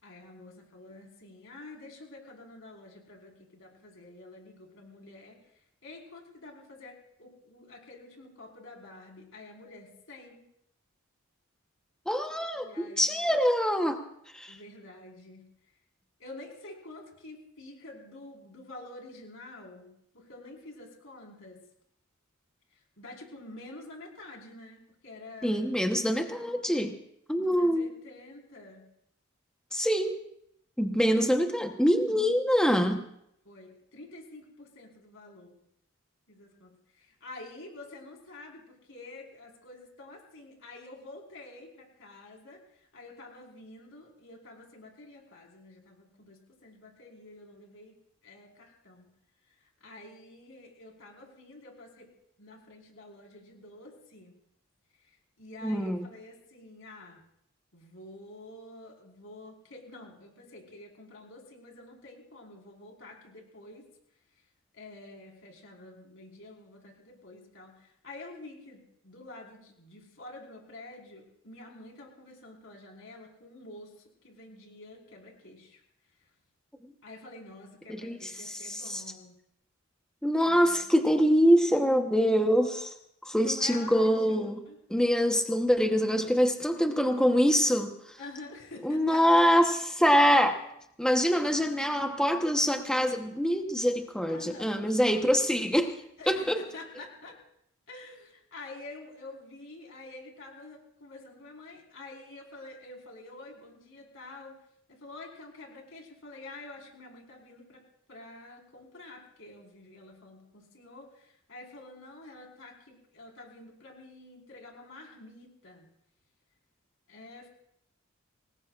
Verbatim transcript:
Aí a moça falou assim, ah, deixa eu ver com a dona da loja pra ver o que, que dá pra fazer. Aí ela ligou pra mulher, e quanto que dá pra fazer o, o, aquele último copo da Barbie? Aí a mulher, cem. E Oh, aí, mentira! verdade. Eu nem sei quanto que fica do, do valor original, porque eu nem fiz as contas. Dá tipo menos da metade, né? Porque era Sim, menos da metade. duzentos e Oh, oitenta sim, menos da metade. Menina! Foi trinta e cinco por cento do valor. Fiz as contas. Aí você não sabe porque as coisas estão assim. Aí eu voltei pra casa, aí eu tava vindo e eu tava sem bateria quase, né? Já tava com dois por cento de bateria e eu não levei é, cartão. Aí eu tava vindo, eu passei na frente da loja de doce e aí eu Hum, falei assim, ah, vou, vou, que... não, eu pensei que ia comprar um docinho, mas eu não tenho como, eu vou voltar aqui depois, é, fechava meio-dia, eu vou voltar aqui depois e tal. Aí eu vi que do lado de, de fora do meu prédio, minha mãe tava conversando pela janela com um moço que vendia quebra-queixo. Aí eu falei, nossa, que quebra-queixo ia ser delícia. bom. Nossa, que delícia, meu Deus. Você Não é, Ângelo? extingou minhas lombrigas agora, porque faz tanto tempo que eu não como isso. Aham. Nossa! Imagina na janela, na porta da sua casa. Misericórdia. Ah, Aham. mas aí, prossiga. Aí eu, eu vi, aí ele tava conversando com minha mãe, aí eu falei, eu falei, oi, bom dia, tal. Ele falou, oi, quer um quebra-queixo? Eu falei, ah, eu acho que minha mãe tá vindo pra, pra comprar, porque eu vi ela falando com o senhor. Aí ele falou, não, ela tá aqui, ela tá vindo pra me entregar uma marmita. É,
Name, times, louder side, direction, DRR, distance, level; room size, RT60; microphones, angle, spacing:
voice 1, 0.0-10.4 12.6-13.3 14.5-15.4 16.2-21.6 22.7-25.7 27.4-28.8 33.4-35.6 36.3-47.9 48.2-49.1 49.5-52.1 52.4-54.3 55.0-55.1 55.4-57.2 57.7-63.9 64.7-75.8 76.2-76.3 77.0-79.3 80.4-80.8 83.3-84.8 88.2-89.6 94.3-94.8 96.2-97.4 97.9-104.5 104.9-107.8 108.1-115.9 117.1-117.5, left 2 dB, 60° left, -1 dB, 4.7 m, -48 dB
voice 2, 12.1-14.0 14.3-14.6 25.4-26.9 27.3-27.9 29.7-30.2 30.8-33.0 55.6-56.1 77.9-79.0 80.2-82.9 83.2-84.6 84.9-87.9 88.8-90.6 91.0-95.9 96.3-96.6, equal, 5° left, 3 dB, 1.0 m, -25 dB
27.0 x 19.5 x 2.5 m, 0.75 s
head